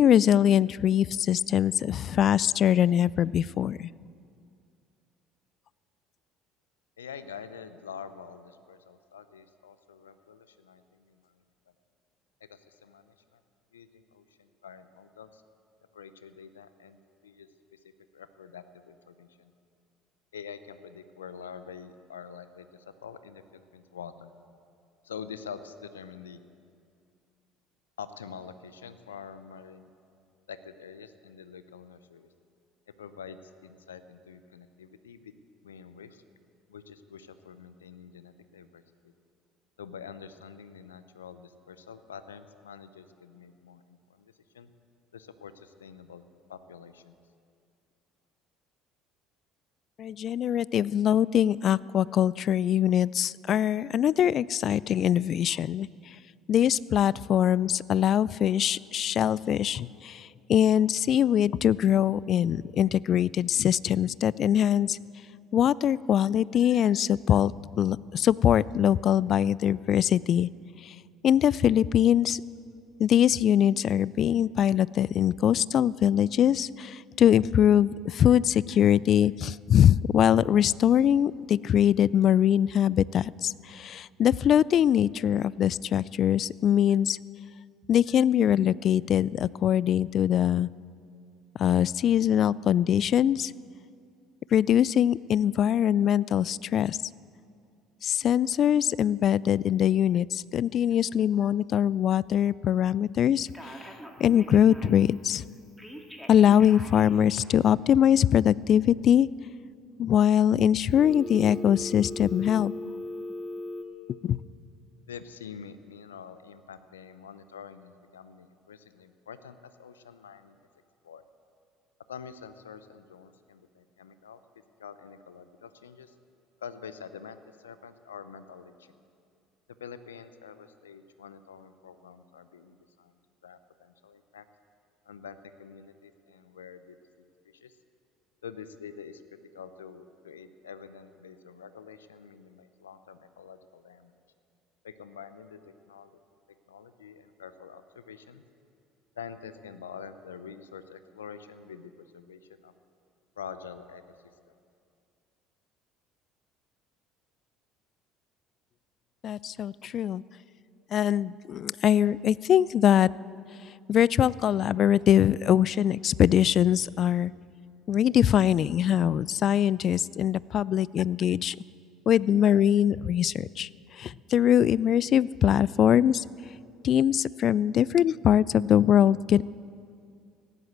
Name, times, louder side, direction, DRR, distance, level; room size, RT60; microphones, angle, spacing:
voice 1, 0.0-3.9 50.0-55.9 56.5-65.0 65.5-70.5 70.8-70.9 71.2-72.4 73.0-87.2 87.9-90.7 91.6-93.5 94.5-97.0 98.0-103.7 104.2-105.4 106.3-109.3 110.0-112.7 114.2-114.4 159.2-160.2 160.9-163.1 163.9-167.3 167.9-171.6 172.1-176.2 176.8-179.4, left 10 dB, 50° left, 22 dB, 0.3 m, -23 dB
voice 2, 7.0-11.4 12.4-13.4 13.7-15.4 15.9-17.0 17.2-19.5 20.3-24.3 25.0-26.4 28.0-29.9 30.5-32.3 33.0-35.3 35.6-36.2 36.7-39.1 39.8-44.7 45.1-46.2 46.5-47.1 115.1-120.6 121.0-121.2 122.1-124.4 124.8-126.1 126.6-129.0 129.8-133.1 133.4-134.5 135.0-137.8 138.4-139.2 139.5-144.1 144.8-146.2 146.7-148.4 149.2-152.7 153.4-154.0, left 7 dB, 90° left, 13 dB, 0.6 m, -46 dB
Telephone, 103.5-105.1 105.8-107.4 110.9-113.8, left 1 dB, 5° left, 2.4 m, -39 dB
15.5 x 11.0 x 7.9 m, 2.4 s
hypercardioid pair, 65°, 0 cm